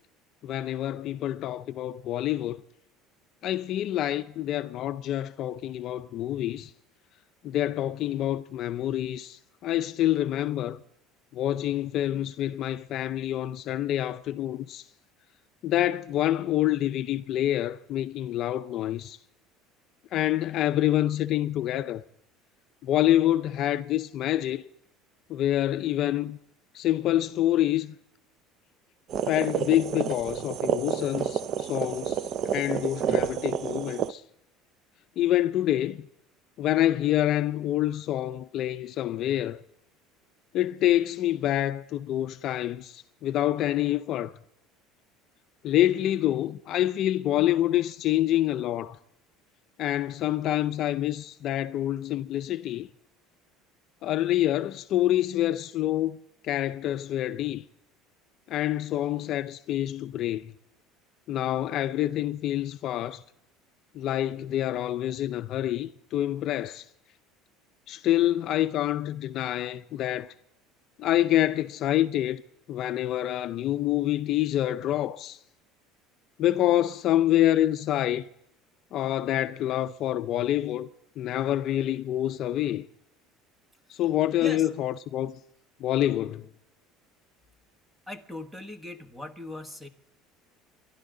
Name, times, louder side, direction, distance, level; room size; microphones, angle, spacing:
voice 1, 0.4-2.6 3.4-6.7 7.4-10.8 11.3-14.8 15.6-19.2 20.1-22.0 22.8-24.6 25.3-26.4 26.7-28.0 29.3-34.2 35.2-36.1 36.6-39.6 40.5-44.3 45.6-49.0 49.8-52.9 54.0-57.6 58.5-60.5 61.3-63.2 63.9-66.8 67.9-70.3 71.0-72.4 72.7-75.4 76.4-78.2 78.9-80.9 81.2-82.9 83.9-85.4 85.8-86.5, left 13 dB, 50° left, 0.5 m, -27 dB
sound 1, 29.1-34.1, right 8 dB, 40° right, 0.5 m, -29 dB
voice 2, 88.1-89.9, left 1 dB, 5° right, 1.2 m, -39 dB
30.0 x 12.0 x 3.8 m
cardioid pair, 145°, 0 cm